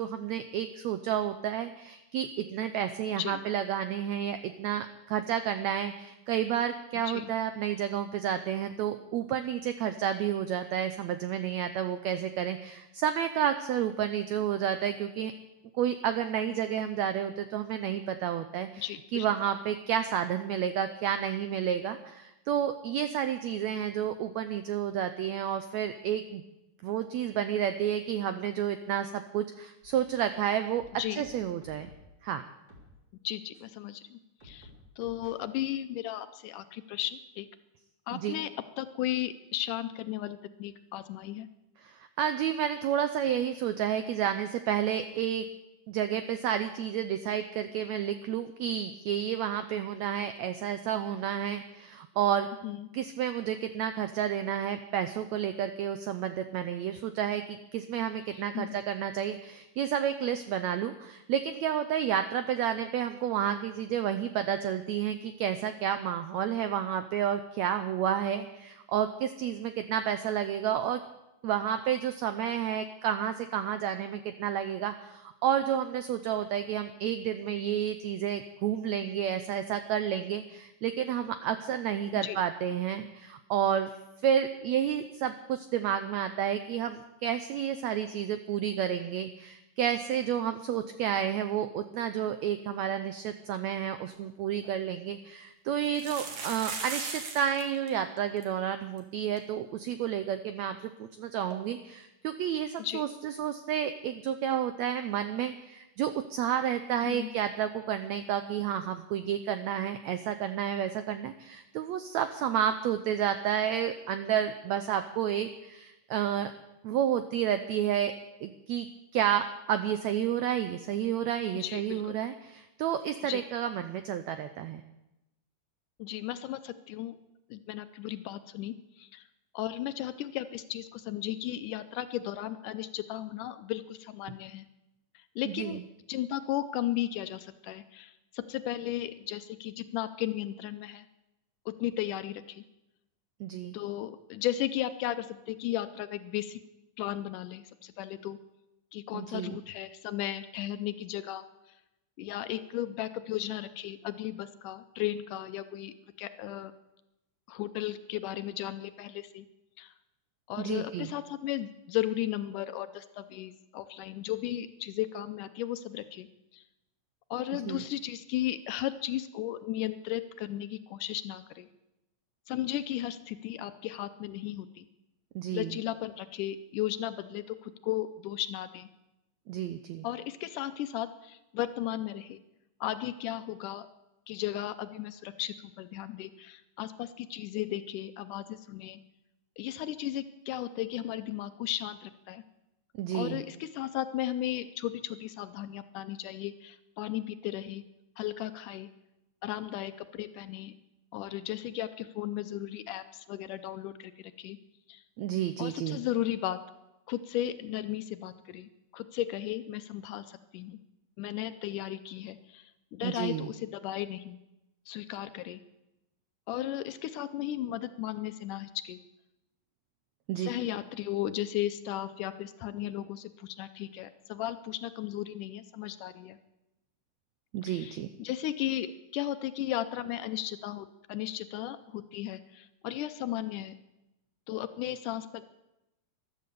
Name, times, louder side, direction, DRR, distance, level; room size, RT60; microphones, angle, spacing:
voice 1, 0.0-15.3 15.8-18.8 19.1-26.4 26.8-30.8 31.1-31.9 32.2-32.4 38.1-38.4 41.8-45.5 45.9-52.5 52.9-71.0 71.4-83.9 84.2-116.5 116.8-118.1 118.4-118.9 119.1-124.8 135.5-135.8 143.4-143.7 149.1-149.6 160.6-161.1 167.7-167.8 175.3-175.8 179.5-180.0 193.0-193.4 205.2-206.0 213.0-213.5 220.3-220.5 227.5-228.1, right 10 dB, 90° right, 10 dB, 1.5 m, -30 dB
voice 2, 18.8-19.3 30.9-31.2 33.2-34.7 35.0-37.5 38.1-38.5 38.8-41.5 52.6-52.9 58.3-58.8 82.2-82.4 102.8-103.0 107.0-107.3 121.5-122.1 123.2-123.4 126.0-127.2 127.5-129.3 129.5-134.7 135.1-135.8 136.1-141.1 141.7-142.6 143.7-146.6 147.0-148.4 148.9-151.5 152.2-156.7 157.5-159.5 159.8-159.9 160.5-166.3 166.5-166.6 167.3-171.7 172.5-174.9 175.5-178.9 180.0-182.4 182.8-183.9 184.3-189.0 189.6-192.4 193.1-197.8 198.2-198.9 199.4-200.7 201.1-204.6 204.9-205.0 205.6-206.6 207.1-210.8 211.2-214.4 214.9-215.6 216.5-219.0 220.4-226.4 227.7-233.7 234.5-235.4, left 13 dB, 80° left, 11 dB, 2.0 m, -35 dB
sound 1, 29.8-30.4 30.8-32.1 32.7-32.9 33.5-33.6 34.4-35.3, equal, 35° right, 3.7 m, -54 dB
sound 2, 94.3-94.4 94.6-94.7 95.9-97.6 97.9-98.0 98.2-98.4 99.0-99.1 99.4-99.5 101.5-101.6, right 4 dB, 55° right, 2.9 m, -37 dB
14.0 x 12.5 x 6.8 m, 0.92 s
omnidirectional pair, 3.9 m